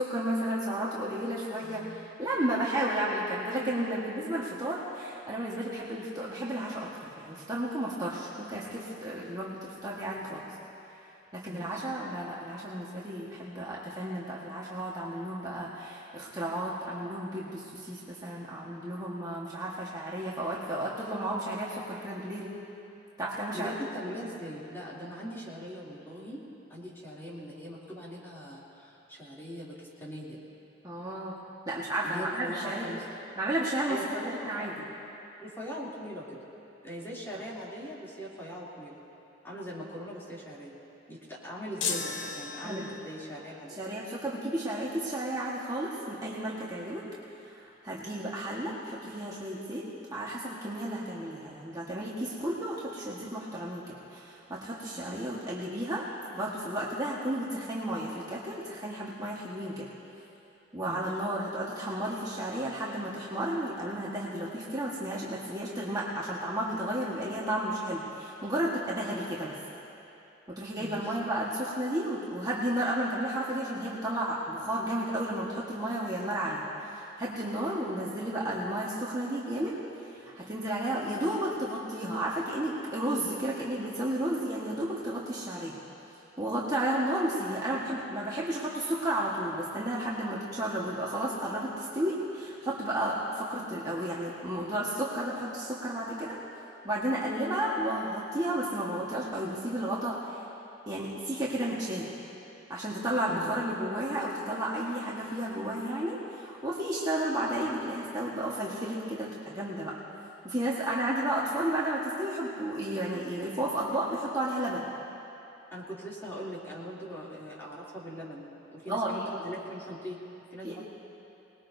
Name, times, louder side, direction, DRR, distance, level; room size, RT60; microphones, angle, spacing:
voice 1, 0.0-10.5 11.3-22.5 23.2-23.7 30.8-31.4 31.7-32.9 33.4-34.0 34.2-34.9 42.6-42.9 43.8-47.0 47.5-56.0 56.3-59.9 60.7-69.6 70.5-79.8 80.2-85.7 86.4-96.4 96.8-100.4 100.9-102.1 102.7-110.0 110.4-114.9 118.9-119.3 120.6-120.7, right 1 dB, 20° right, -6 dB, 1.5 m, -32 dB
voice 2, 1.6-1.9 11.5-11.8 23.5-26.4 26.7-30.4 32.0-33.0 33.9-34.7 35.4-36.4 36.8-39.0 39.4-40.8 41.1-43.8 54.9-55.2 60.8-61.0 70.8-71.1 103.3-103.6 115.7-120.2 120.5-120.8, equal, 15° left, -6 dB, 3.1 m, -41 dB
sound 1, 41.8-43.3, left 5 dB, 85° left, 1.0 m, -34 dB
25.5 x 20.0 x 2.8 m, 2.8 s
head